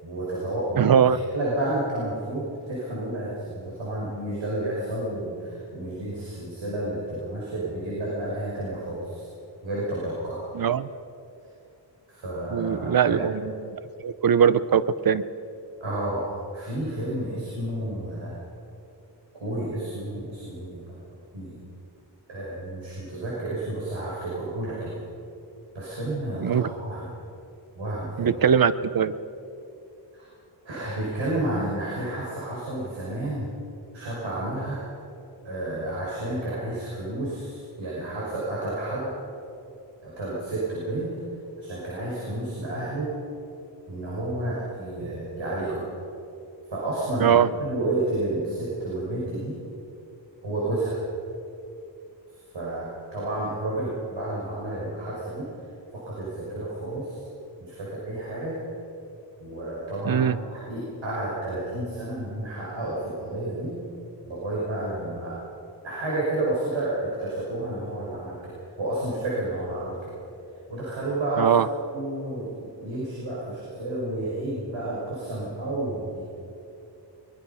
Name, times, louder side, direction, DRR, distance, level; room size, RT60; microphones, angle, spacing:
voice 1, 0.0-1.0 1.3-9.3 9.6-10.5 12.1-13.2 15.8-16.3 16.5-18.3 19.4-21.6 22.3-25.0 25.7-27.1 27.7-28.3 30.1-30.3 30.6-33.5 33.9-34.8 35.4-39.1 40.0-41.2 41.6-43.1 43.9-45.9 46.7-49.5 50.4-51.0 52.5-55.5 55.9-57.2 57.6-58.6 59.4-60.2 60.5-63.8 64.2-65.4 65.8-70.1 70.7-71.6 71.9-76.2, right 1 dB, 85° right, -6 dB, 6.0 m, -31 dB
voice 2, 0.8-1.2 10.5-10.9 12.5-13.4 13.7-15.2 26.4-26.7 28.2-29.1 47.2-47.5 60.0-60.4 71.4-71.7, right 8 dB, 50° right, 15 dB, 0.7 m, -21 dB
23.5 x 21.0 x 5.7 m, 2.7 s
wide cardioid pair, 175°, 44 cm